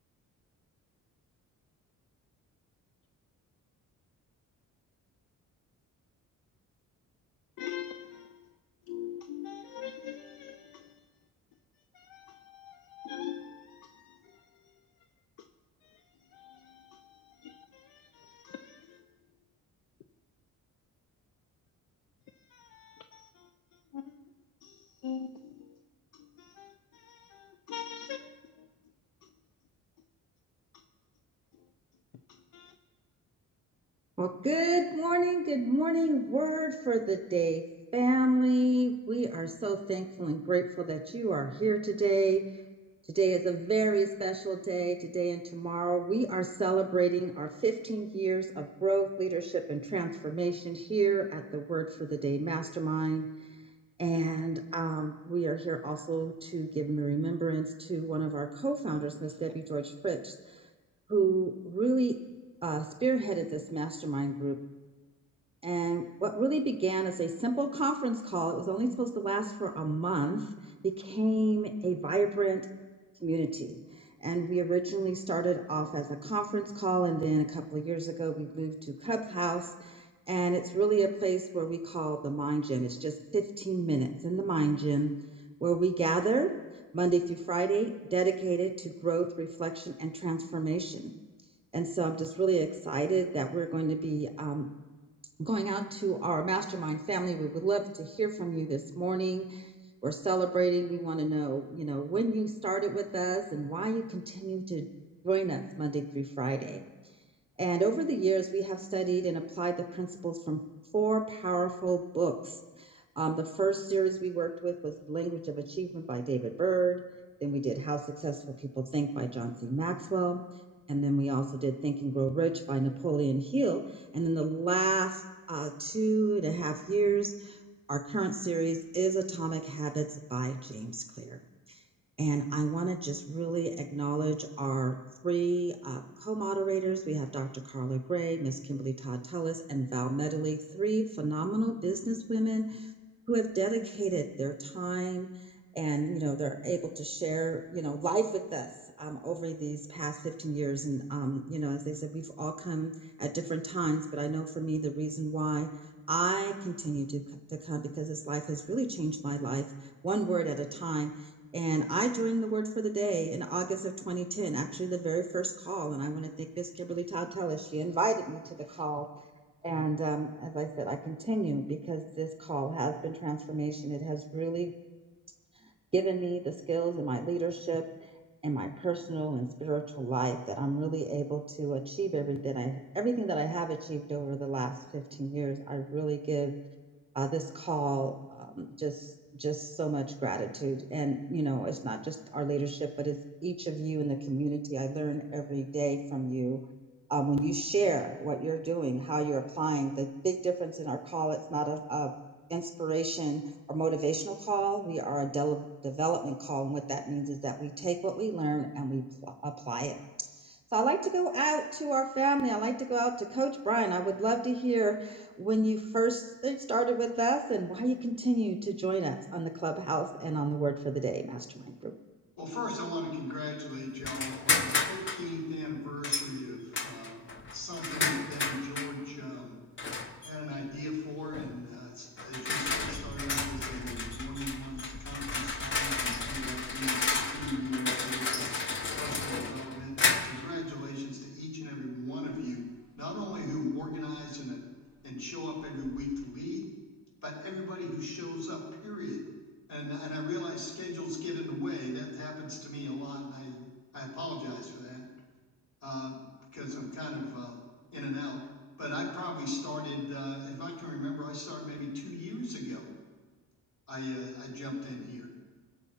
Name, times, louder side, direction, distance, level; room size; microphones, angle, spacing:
voice 1, 7.6-8.2 8.9-10.6 12.1-12.3 12.6-13.7 18.2-18.7 23.1-23.2 23.9-24.0 25.0-25.3 26.6-26.7 27.7-28.3 32.5-32.7, left 10 dB, 90° left, 0.6 m, -40 dB
voice 2, 34.2-37.6 37.9-42.6 43.1-53.5 54.0-60.6 61.1-62.2 62.6-64.6 65.6-70.5 70.8-72.6 73.2-85.1 85.6-86.5 86.9-91.1 91.7-94.7 95.4-99.7 100.0-104.9 105.2-106.8 107.6-110.6 110.9-117.0 117.4-120.4 120.9-125.2 125.5-127.6 127.9-131.4 131.7-131.8 132.2-135.0 135.2-142.9 143.3-148.7 149.0-152.9 153.2-155.7 156.1-157.2 157.5-159.7 160.0-169.1 169.6-174.7 175.9-177.8 178.4-186.5 187.1-196.6 197.1-202.1 202.5-203.4 203.7-210.0 210.4-221.9, right 3 dB, 20° right, 0.6 m, -31 dB
voice 3, 222.4-227.3 227.5-229.5 230.2-238.5 238.9-242.7 242.9-244.6 245.0-246.7 247.2-249.2 249.7-253.6 253.9-255.1 255.8-256.2 256.5-257.6 257.9-258.4 258.8-262.8 263.9-265.3, left 1 dB, 65° left, 5.6 m, -38 dB
sound 1, 224.0-225.3 226.0-226.3 226.7-229.0 229.8-230.3 231.3-231.6 232.2-240.5, left 4 dB, 35° left, 1.0 m, -32 dB
Engine, 230.5-230.7 231.2-231.4 232.6-238.4 239.3-239.4 239.8-240.5 242.3-242.4 242.8-242.9 243.4-243.5 243.8-244.3 244.9-245.0 245.6-246.0, equal, 15° left, 3.1 m, -46 dB
21.0 x 7.3 x 5.7 m
cardioid pair, 155°, 32 cm